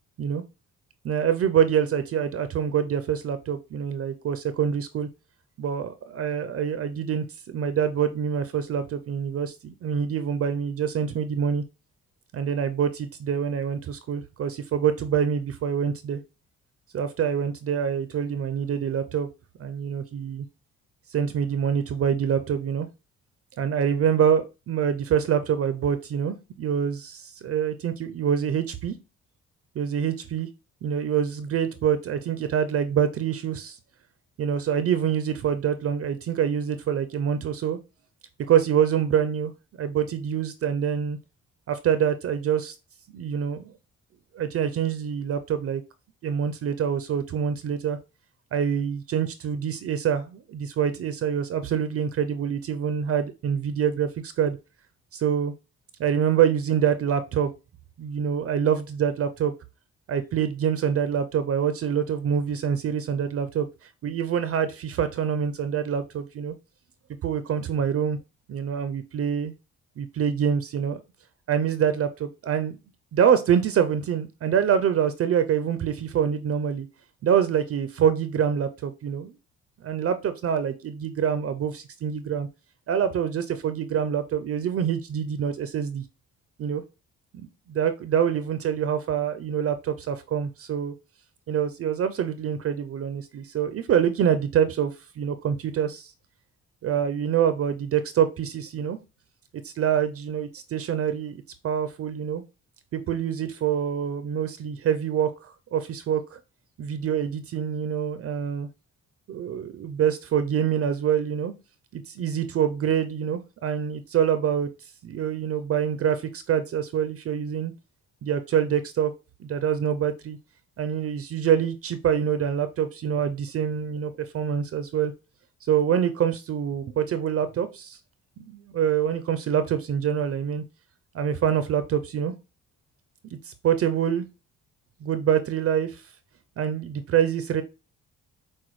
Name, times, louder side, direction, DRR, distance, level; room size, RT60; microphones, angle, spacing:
voice 1, 1.0-5.1 5.6-11.6 12.3-16.2 16.9-19.3 19.6-20.5 21.1-22.9 23.6-28.9 29.8-30.5 30.8-33.8 34.4-37.8 38.5-39.5 39.8-41.2 41.7-42.7 43.1-43.7 44.3-45.8 46.2-48.0 48.5-54.6 55.1-55.5 56.0-57.5 58.0-59.5 60.1-63.7 64.0-66.5 67.2-68.2 68.5-69.5 70.0-71.0 71.5-72.8 73.1-76.9 77.2-79.3 79.8-82.5 82.9-86.0 86.6-86.8 87.3-90.9 91.5-96.1 96.8-99.0 99.6-102.4 102.9-106.4 106.8-108.7 109.3-111.5 111.9-114.7 115.0-117.7 118.2-119.1 119.4-120.4 120.8-125.1 125.7-128.0 128.4-130.6 131.1-132.3 133.4-134.3 135.0-136.0 136.6-137.6, right 8 dB, 50° right, 11 dB, 0.5 m, -25 dB
6.0 x 2.2 x 3.1 m, 0.28 s
cardioid pair, 90°, 30 cm